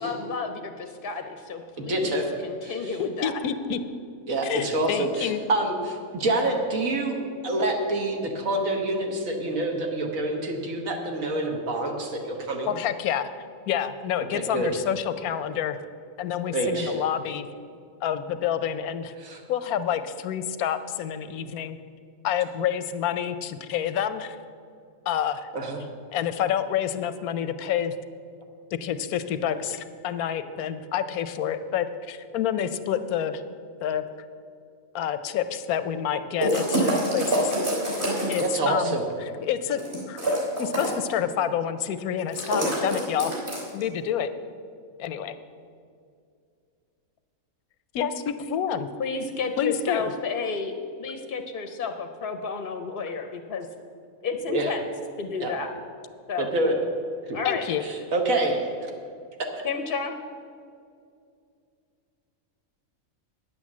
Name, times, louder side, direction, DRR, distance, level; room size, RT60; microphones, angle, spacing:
voice 1, 0.0-3.3 49.0-50.7 51.0-53.7 54.2-54.9 55.2-55.7 56.3-56.5 57.3-57.7 59.6-60.2, left 4 dB, 50° left, 6 dB, 0.7 m, -31 dB
voice 2, 1.9-2.3 2.6-2.9 4.3-7.2 7.4-12.7 14.3-14.7 16.5-17.0 19.2-19.4 25.5-25.8 38.4-39.0 54.5-54.7 55.4-55.5 56.4-56.8 57.3-57.4 58.1-58.7, right 2 dB, 70° right, 2 dB, 1.6 m, -26 dB
voice 3, 3.0-3.8 4.4-5.4 12.6-13.3 13.7-15.8 16.2-17.5 18.0-19.1 19.5-21.8 22.2-24.4 25.1-25.5 26.1-28.0 28.8-33.4 33.8-34.0 34.9-37.5 38.3-39.0 39.2-40.3 40.6-43.4 43.7-44.3 45.0-45.4 47.9-48.9 49.6-50.1 57.4-57.8, left 9 dB, 90° left, 11 dB, 1.1 m, -28 dB
sound 1, 36.4-38.6 39.8-41.1 42.3-43.8, right 1 dB, 35° right, 3.3 m, -26 dB
9.8 x 7.8 x 7.3 m, 2.3 s
omnidirectional pair, 1.5 m